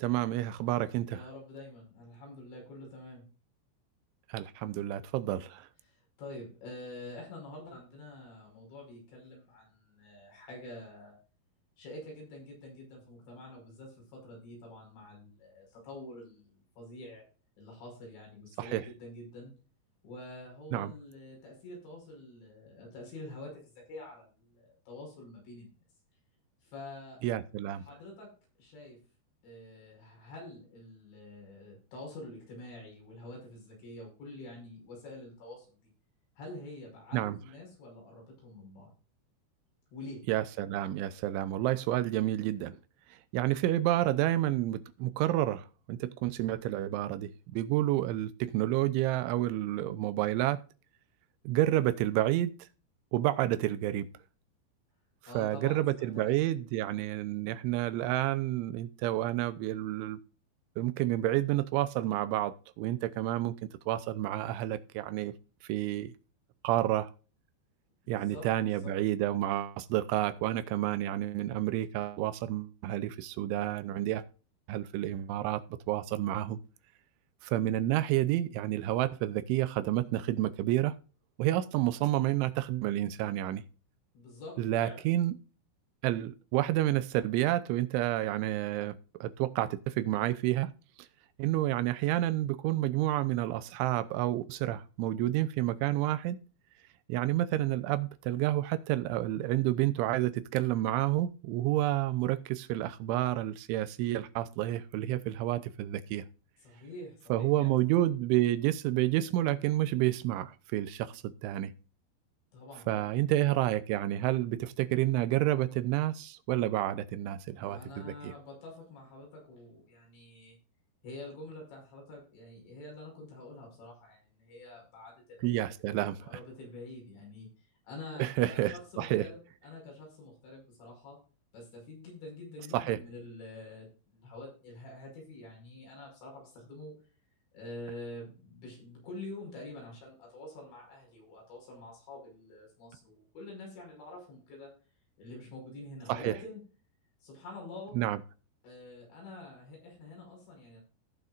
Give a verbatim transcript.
تمام، إيه أخبارك أنت؟ يا رب دايمًا، أنا الحمد لله كله تمام. الحمد لله، اتفضل. طيب آآ، إحنا النهارده عندنا موضوع بيتكلم عن آه، حاجة شائكة جدًا، جدًا، جدًا في مجتمعنا، وبالذات في الفترة دي طبعًا مع ال التطور الفظيع اللي حاصل يعني والسريع صحيح، جدًا، جدًا، وهو نعم، ال تأثير التواصل تأثير الهواتف الذكية على التواصل ما بين الناس. يا سلام! فحضرتك شايف آآ، هل ال التواصل الاجتماعي والهواتف الذكية وكل يعني وسائل التواصل دي، هل هي نعم، بَعَدِت الناس والّا قرّبتهم من بعض، وليه؟ يا سلام، يا سلام! والله سؤال جميل جدًا. يعني في عبارة دايمًا مت مكررة وأنت تكون سمعت العبارة دي، بيقولوا التكنولوجيا أو الموبايلات قرّبت البعيد وبعّدت القريب. آه طبعًا فقرّبت surprise. البعيد يعني إن إحنا الآن أنت وأنا بال ممكن من بعيد بنتواصل مع بعض، وأنت كمان ممكن تتواصل مع أهلك يعني في قارة يعني بالضبط، تانية بالضبط. بعيدة ومع أصدقائك، وأنا كمان يعني من أمريكا أتواصل مع أهلي في السودان، وعندي أهل في الإمارات باتواصل معاهم. فمن الناحية دي يعني الهواتف الذكية خدمتنا خدمة كبيرة، وهي أصلًا مصممة إنها تخدم الإنسان يعني، بالضبط فعلًا. لكن ال واحدة من السلبيات وأنت يعني أتوقع تتّفق معاي فيها، إنه يعني أحيانًا بيكون مجموعة من الأصحاب أو أسرة موجودين في مكان واحد، يعني مثلًا الأب تلقاه حتى ال ال عنده بنته عايزة تتكلم معاه وهو مركّز في الأخبار السياسية الحاصلة إيه، واللي هي في الهواتف الذكية، صحيح، صحيح، فهو يعني ف موجود بجس بجسمه لكن مش بيسمع في الشخص التاني. طبعًا. فأنت إيه رأيك يعني، هل بتفتكر إنها قرّبت الناس والّا بَعَدت الناس الهواتف أنا الذكية؟ باتفق مع حضرتك، ويعني هي الجملة بتاعة حضرتك يعني هي اللي أنا كنت هاقولها بصراحة يعني، إن هي بَعَدِت يا القريب سلام! وقرّبت البعيد. يعني أنا كشخص صحيح، مغترب أنا كشخص مغترب بصراحة باستفيد جدًا، جدًا، جدًا صحيح، من ال الهوا اله هاتفي. يعني أنا بصراحة باستخدمه آآ بش بكل يوم تقريبًا عشان أتواصل مع أهلي وأتواصل مع أصحابي اللي في مصر وكل الناس يعني اللي أعرفهم وكده، اللي مش موجودين هنا. صحيح، ولكن سبحان الله، نعم، آآ أنا ه إحنا هنا أصلًا يعني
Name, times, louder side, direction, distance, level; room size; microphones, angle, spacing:
voice 1, 0.0-1.2 4.3-5.7 18.6-18.8 20.7-20.9 27.2-27.8 37.1-37.4 40.3-42.8 43.3-50.6 51.5-52.5 53.1-54.1 55.3-60.2 60.8-65.3 65.7-66.1 66.6-67.1 68.1-74.2 74.7-75.6 75.9-76.6 77.4-80.9 81.4-83.6 84.6-85.3 86.0-89.0 89.2-90.7 91.4-96.4 97.1-106.2 107.3-111.7 112.9-118.3 125.4-126.2 128.2-129.3 132.7-133.0 146.1-146.3 147.9-148.2, right 14 dB, 80° right, 2.9 m, -30 dB
voice 2, 1.1-3.2 5.9-11.2 11.8-17.3 17.6-19.6 20.0-25.8 26.6-27.3 27.8-29.0 29.4-35.9 36.4-38.9 39.9-40.3 55.3-56.6 68.0-68.9 84.1-85.0 106.6-107.7 112.5-113.1 117.6-120.6 121.0-125.6 126.2-131.2 131.5-136.9 137.5-144.7 145.2-146.6 147.2-148.0 148.6-150.8, left 2 dB, 60° left, 7.6 m, -47 dB
17.0 x 6.7 x 2.5 m
omnidirectional pair, 5.7 m